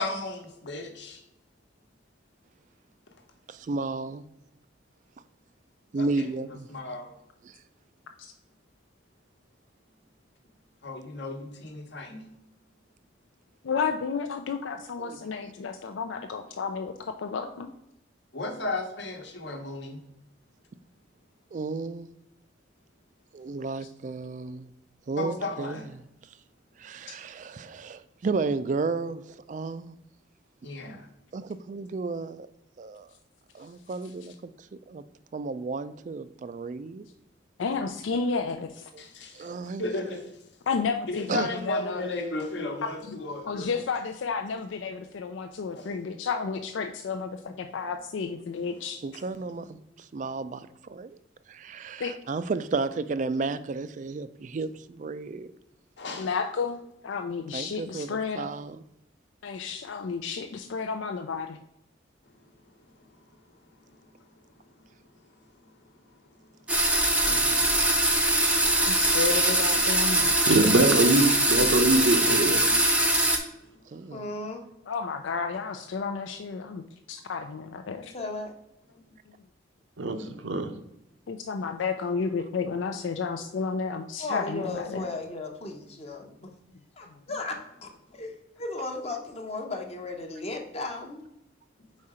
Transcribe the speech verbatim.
Homes, bitch. Small. Medium. Small. Oh, you know, you teeny tiny. Well, I did. I do got some what's the name to that stuff. I'm about to go find me a couple of them. What size pants you wear, Mooney? Mm, like um. Oh, stop lying. You mean girls? Um. Yeah. I could probably do a. Uh, I could probably do like a two, uh, from a one to a three. Damn, skinny ass. Uh, I never fit on one. I was just about to say I never been able to fit a one, two, or three, bitch. I went straight to a motherfucking five, six, bitch. I'm trying on my small body for it. I'm finna start taking that Maca that say help your hips spread. Maca? I don't need Thank shit to spread. I, ain't sh I don't need shit to spread on my little body. Mm. Oh my god, y'all still on that shit? I'm tired of that. Say what? What's the plan? You turn my back on you, bitch. When I said y'all still on there, I'm tired of that. Well, yeah, please, yeah. I don't want to talk to the one about to get ready to let down.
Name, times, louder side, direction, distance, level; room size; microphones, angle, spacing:
voice 1, 0.0-1.2 6.0-6.2 6.7-7.1 10.8-12.2 18.3-20.0 25.2-25.9 30.6-31.0 39.0-39.5 39.8-40.2 41.1-43.7 45.8-45.9 56.0-56.3, left 2 dB, 65° left, 1.0 m, -34 dB
voice 2, 3.5-4.2 5.9-6.7 7.4-7.6 15.0-15.2 21.5-22.1 23.3-24.7 25.1-26.0 26.8-30.0 31.3-32.5 32.8-33.1 33.5-35.0 35.3-37.1 38.9-39.0 39.3-40.2 41.3-41.5 49.0-51.2 51.5-55.5 57.5-58.8 67.3-67.8 73.9-74.3, right 3 dB, 40° right, 0.3 m, -33 dB
voice 3, 13.6-16.9 17.2-17.7 27.1-27.2 37.6-38.9 40.7-42.1 43.0-43.2 43.4-49.0 49.6-49.7 52.0-52.1 56.2-56.8 57.0-58.5 59.4-61.6 68.8-70.3 74.9-78.1 81.3-85.1 87.1-87.2, left 5 dB, 80° left, 0.4 m, -32 dB
sound 1, 66.7-73.4, right 1 dB, 5° right, 0.6 m, -22 dB
voice 4, 70.5-72.6 80.0-80.7, right 2 dB, 75° right, 0.8 m, -23 dB
voice 5, 74.1-74.6 78.0-78.5 84.2-86.3 87.0-91.2, left 2 dB, 30° left, 0.8 m, -35 dB
4.7 x 4.2 x 4.9 m
head